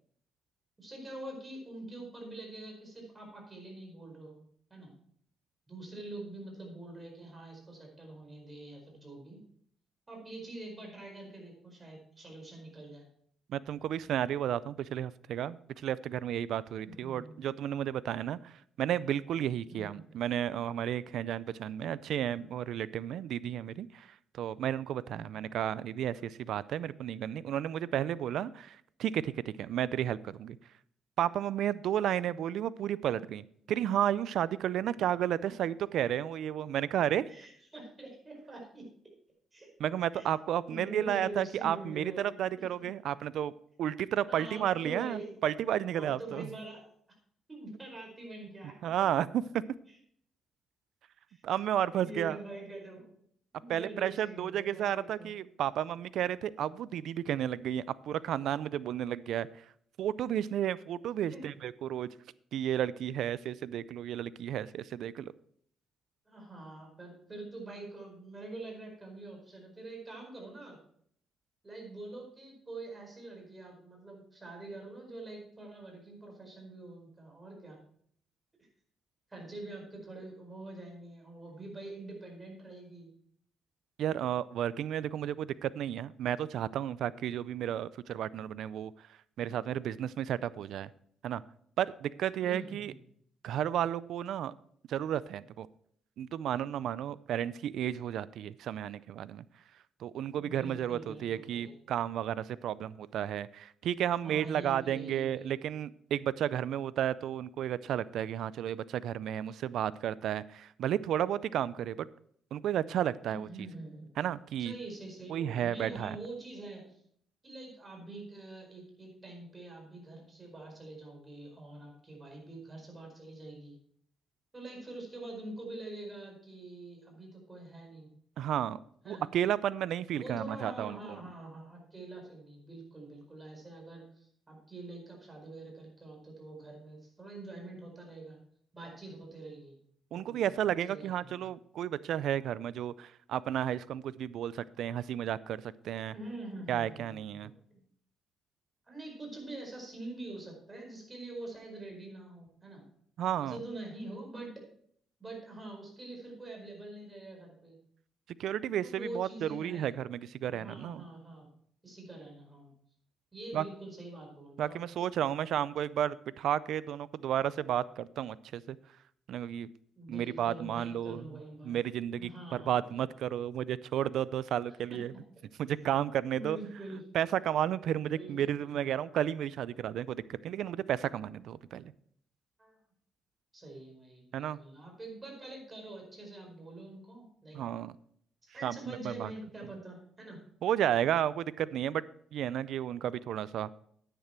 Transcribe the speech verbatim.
उससे क्या होगा कि उनके ऊपर भी लगेगा कि सिर्फ आप अकेले नहीं बोल रहे हो, है ना। दूसरे लोग भी मतलब बोल रहे हैं कि हाँ इसको सेटल होने दे या फिर जो भी। आप ये चीज एक बार ट्राई करके देखो, शायद सॉल्यूशन निकल जाए। मैं तुमको भी सिनेरियो बताता हूँ पिछले हफ्ते का। पिछले हफ्ते घर में यही बात हो रही थी, और जो तुमने मुझे बताया ना, मैंने बिल्कुल यही किया। मैंने अ, हमारे एक हैं जान पहचान में, अच्छे हैं और रिलेटिव में, दीदी है मेरी। तो मैंने उनको बताया, मैंने कहा दीदी ऐसी ऐसी बात है, मेरे को नहीं करनी। उन्होंने मुझे पहले बोला ठीक है ठीक है ठीक है, मैं तेरी हेल्प करूंगी। पापा मम्मी ने दो लाइनें बोली, वो पूरी पलट गई। कह रही हाँ आयु शादी कर लेना, क्या गलत है, सही तो कह रहे हैं वो ये वो। मैंने कहा अरे, अरे भाई। मैं कहा मैं तो आपको अपने लिए लाया था कि आप मेरी सीरियस। तरफदारी करोगे, आपने तो उल्टी तरफ पलटी मार ली आपने है। भाई, पलटीबाज निकले आप आप तो तो। भाई बरा बाराती बन के आए। हाँ। अब मैं और फंस ये गया। तो भाई गजब, अब पहले गजब प्रेशर दो सीन है जगह से आ रहा था मतलब। कि पापा मम्मी कह रहे थे, अब वो दीदी भी कहने लग गई है, अब पूरा खानदान मुझे बोलने लग गया है। फोटो भेजने हैं, फोटो भेजते हैं मेरे को रोज कि ये लड़की है ऐसे ऐसे देख लो, ये लड़की है ऐसे ऐसे देख लो। हाँ फिर फिर तो भाई को, मेरे को लग रहा है कम ही ऑप्शन है। फिर एक काम करो ना, लाइक बोलो कि कोई ऐसी लड़की आप मतलब शादी करो ना जो लाइक थोड़ा वर्किंग प्रोफेशन भी हो उनका, और क्या। खर्चे भी आपके थोड़े वो हो जाएंगे और वो भी भाई इंडिपेंडेंट रहेगी। यार वर्किंग में देखो मुझे कोई दिक्कत नहीं है, मैं तो चाहता हूँ इनफैक्ट कि जो भी मेरा फ्यूचर पार्टनर बने वो मेरे साथ मेरे बिजनेस में सेटअप हो जाए, है ना। पर दिक्कत यह है कि हम्म। घर वालों को ना ज़रूरत है, देखो तो मानो ना मानो पेरेंट्स की एज हो जाती है एक समय आने के बाद में, तो उनको भी घर में ज़रूरत बिल्कुल होती है बिल्कुल कि वो। काम वगैरह से प्रॉब्लम होता है। ठीक है हम हाँ मेड लगा यही देंगे, यही यही। लेकिन एक बच्चा घर में होता है तो उनको एक अच्छा लगता है कि हाँ चलो ये बच्चा घर में है, मुझसे बात करता है, भले ही थोड़ा बहुत ही काम करे बट उनको एक अच्छा लगता है वो चीज़, हम्म। है ना, कि सही सही सही कोई बोला है नहीं, बैठा हाँ है। वो चीज है कि लाइक आप भी एक एक एक टाइम पे आप भी घर से बाहर चले जाओगे और आपकी वाइफ भी घर से बाहर चली जाएगी। तो लाइक फिर उसके बाद उनको भी लगेगा कि अभी तो कोई है नहीं, हाँ, है वो ना। अकेलापन में नहीं फील वो कराना थोड़ा चाहता हाँ उनको। हाँ हाँ हाँ अकेला फील नहीं, बिल्कुल बिल्कुल ऐसे अगर आपकी लाइक आप शादी वगैरह करके आते हो तो वो घर में थोड़ा इंजॉयमेंट होता रहेगा, बातचीत होती रहेगी। उनको भी ऐसा लगेगा कि सही हाँ चलो कोई बच्चा है घर में जो अपना है, इसको हम कुछ भी बोल सकते हैं, हंसी मजाक कर सकते हैं, हम्म हम्म क्या है हम्म क्या नहीं है। हम्म। नहीं कुछ भी ऐसा सीन भी हो सकता है जिसके लिए वो शायद रेडी ना हो, है ना। ऐसा हाँ, तो नहीं हो बट बट हाँ उसके लिए फिर कोई अवेलेबल नहीं रहेगा घर पे। सिक्योरिटी बेस तो से भी वो बहुत चीजें जरूरी हैं। है घर में किसी का रहना हाँ ना। हाँ हाँ इसी का रहना, हाँ ये बा, बिल्कुल सही बात बोल रहे हो बाकी मैं आप। सोच रहा हूँ मैं शाम को एक बार बिठा के दोनों को दोबारा से बात करता हूँ अच्छे से, मैंने कहा कि मेरी बात बिल्कुल मान भाई लो, कर लो भाई मेरी बात। जिंदगी बर्बाद हाँ मत करो, मुझे छोड़ दो दो सालों के लिए। मुझे काम करने दो, बिल्कुल। पैसा कमा लूँ, फिर मुझे मेरी, बिल्कुल मैं कह रहा हूँ कल ही मेरी शादी करा दें, कोई दिक्कत नहीं, लेकिन मुझे पैसा कमाने दो अभी पहले, सही है भाई, है ना। बिल्कुल आप एक बार पहले करो अच्छे से, आप बोलो उनको लाइक हाँ, शायद शाम को मैं समझ एक बार बात जाए, क्या करता हूँ। पता, है ना। हो जाएगा, कोई दिक्कत नहीं है, बट ये है ना कि उनका भी थोड़ा सा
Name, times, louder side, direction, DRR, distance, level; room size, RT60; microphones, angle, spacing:
voice 1, 0.8-4.4 4.7-4.9 5.7-9.4 10.1-13.0 16.8-17.3 19.6-20.2 25.1-25.5 37.3-38.8 39.5-39.7 40.1-40.3 40.6-42.6 44.3-45.4 45.9-46.8 47.5-48.7 49.9-50.0 51.3-51.4 51.8-53.1 53.5-55.3 61.3-61.4 66.3-70.8 71.6-77.8 78.6-78.7 79.3-83.1 92.4-93.0 100.4-101.7 104.1-105.5 113.3-114.3 114.6-117.0 117.4-123.7 124.5-128.1 129.0-129.3 130.2-138.4 138.7-139.7 140.1-140.5 140.9-141.5 146.1-147.8 148.9-152.8 153.4-154.6 155.2-157.8 158.8-159.8 160.5-161.5 161.8-162.7 163.3-164.8 170.0-171.8 172.2-173.0 174.9-175.2 176.3-177.0 178.1-178.8 182.6-182.8 183.5-187.6 188.4-190.4, right 2 dB, 25° right, 0 dB, 4.8 m, -45 dB
voice 2, 13.5-18.5 18.8-24.1 24.4-29.3 29.6-30.6 31.2-37.2 39.8-43.5 43.8-46.5 48.8-49.3 49.5-49.6 51.4-52.4 53.7-59.5 60.0-62.1 62.5-65.3 84.0-88.9 89.4-90.9 91.2-91.4 91.8-92.9 93.4-94.5 94.9-95.7 96.2-99.4 100.0-112.1 112.5-113.7 114.2-114.7 115.3-116.3 128.4-128.8 129.1-131.2 140.1-146.1 146.7-147.5 153.2-153.6 158.4-161.0 163.5-163.6 164.6-168.8 169.3-169.7 170.1-171.2 171.6-175.1 175.6-176.6 177.1-181.8 184.3-184.6 187.5-187.9 188.6-188.8 189.0-189.3 190.6-192.0 192.3-193.7, right 10 dB, 75° right, 19 dB, 0.4 m, -32 dB
10.0 x 9.0 x 4.4 m, 0.64 s
cardioid pair, 90°, 0 cm